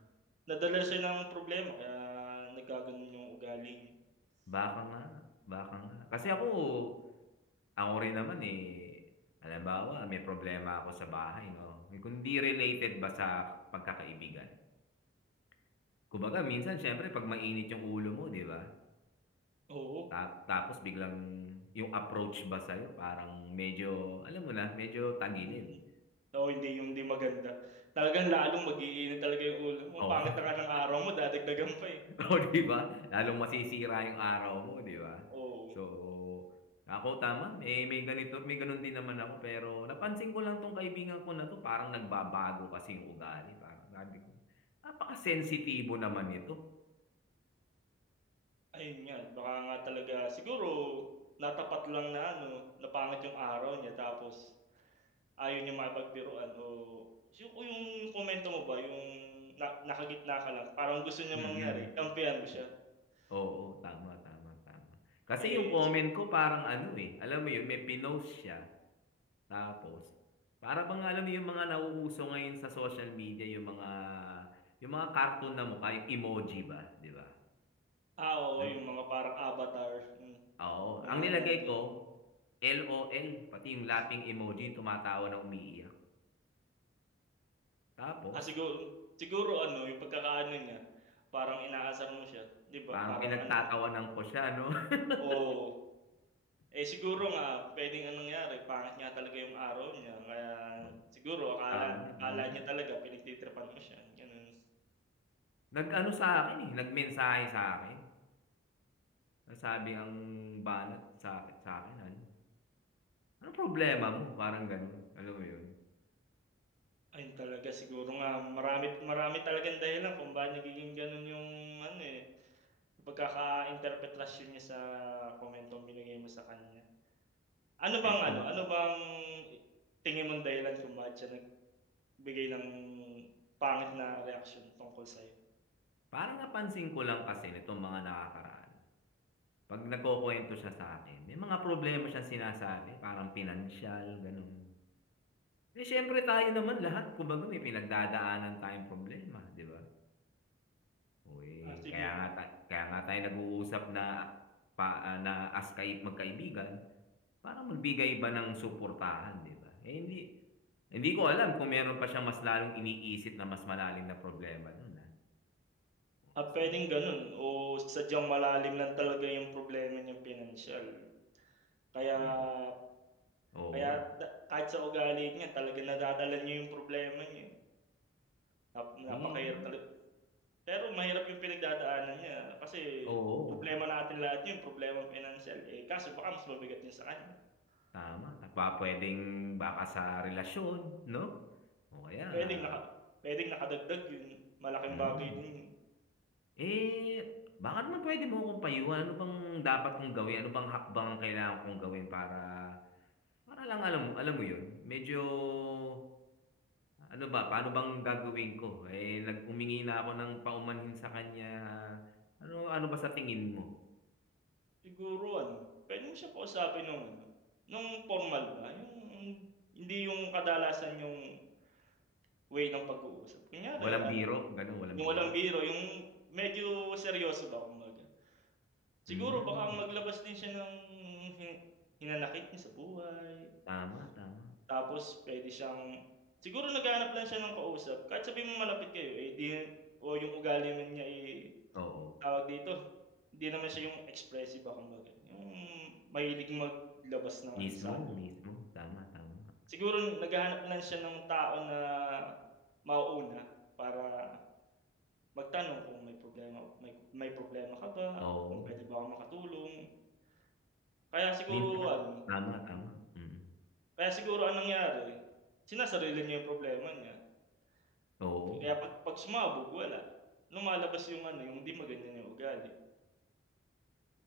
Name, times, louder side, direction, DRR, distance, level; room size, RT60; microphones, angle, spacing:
voice 1, 0.5-3.9 19.7-20.1 25.4-25.8 26.3-32.0 35.3-35.8 48.7-51.0 51.4-51.5 51.8-54.5 55.4-57.0 57.3-62.7 65.4-65.8 78.2-80.4 81.0-81.7 88.3-88.9 89.2-90.8 91.3-93.7 95.2-95.7 96.7-104.5 117.1-122.2 123.1-126.8 127.8-129.6 130.0-131.4 132.2-133.3 133.6-135.3 151.6-152.1 166.4-171.1 171.9-172.7 173.7-174.0 174.5-177.5 178.7-179.8 180.7-183.1 183.6-187.3 192.3-192.8 193.2-195.7 214.8-215.6 215.9-217.2 217.7-219.4 219.7-221.4 222.5-224.3 224.9-228.1 229.1-231.6 232.0-233.5 234.7-236.0 236.4-239.7 240.0-241.5 242.2-242.9 243.3-248.1 249.7-252.3 252.8-253.5 253.8-254.4 255.4-259.9 261.1-262.2 262.7-262.8 264.0-265.2 265.7-267.2 268.6-270.1 270.5-272.7, right 3 dB, 40° right, 5 dB, 0.4 m, -38 dB
voice 2, 4.5-5.2 5.5-6.9 7.8-9.0 9.4-14.5 16.1-18.7 20.1-25.8 30.0-30.3 32.2-35.2 35.8-36.4 36.9-44.4 44.8-46.6 61.3-61.9 63.3-64.9 65.3-68.7 69.5-70.0 70.6-74.5 74.8-77.3 78.6-78.7 80.6-82.0 82.6-85.9 88.0-88.4 92.9-95.2 100.8-100.9 101.7-102.6 105.7-108.1 109.5-112.3 113.4-115.7 128.0-128.4 136.1-138.7 139.7-144.7 145.7-149.9 151.3-154.3 154.8-156.8 157.4-160.3 160.9-165.1 172.2-172.3 173.5-174.0 179.1-179.7 183.0-183.6 187.9-191.3 191.9-192.7 194.9-195.4 196.6-197.2 197.6-202.8 203.5-206.0 207.0-212.0 212.4-213.7 223.8-225.3 229.1-229.8 233.7-234.5 241.7-242.1 247.6-249.5 258.2-258.8 261.5-261.9 262.3-263.4 268.2-268.7, left 4 dB, 80° left, 8 dB, 0.4 m, -37 dB
3.5 x 2.9 x 4.5 m, 1.0 s
head